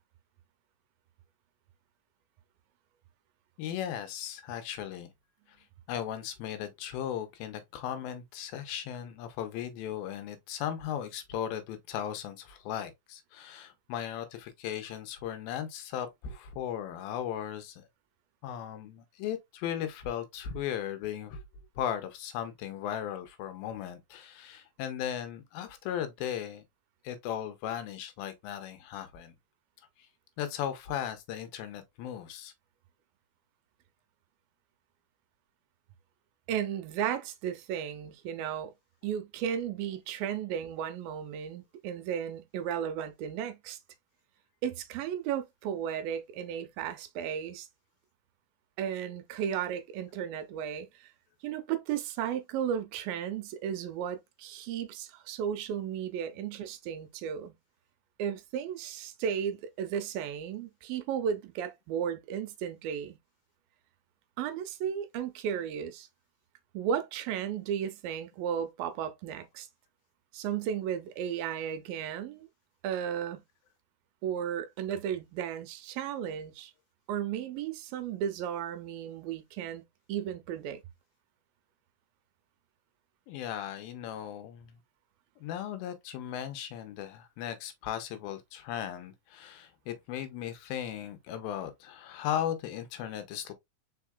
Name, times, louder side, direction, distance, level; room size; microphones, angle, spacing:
voice 1, 3.6-5.1 5.9-17.9 18.4-21.4 21.8-26.6 27.0-29.4 30.4-32.5 83.3-84.8 85.4-93.5, left 10 dB, 85° left, 2.5 m, -37 dB
voice 2, 36.5-38.7 39.0-43.8 44.6-47.7 48.8-51.1 51.4-57.5 58.2-63.2 64.4-66.1 66.7-69.7 70.3-72.5 72.8-73.4 74.2-76.7 77.1-79.8 80.1-80.8, right 9 dB, 80° right, 2.4 m, -34 dB
4.9 x 4.7 x 2.2 m
omnidirectional pair, 4.2 m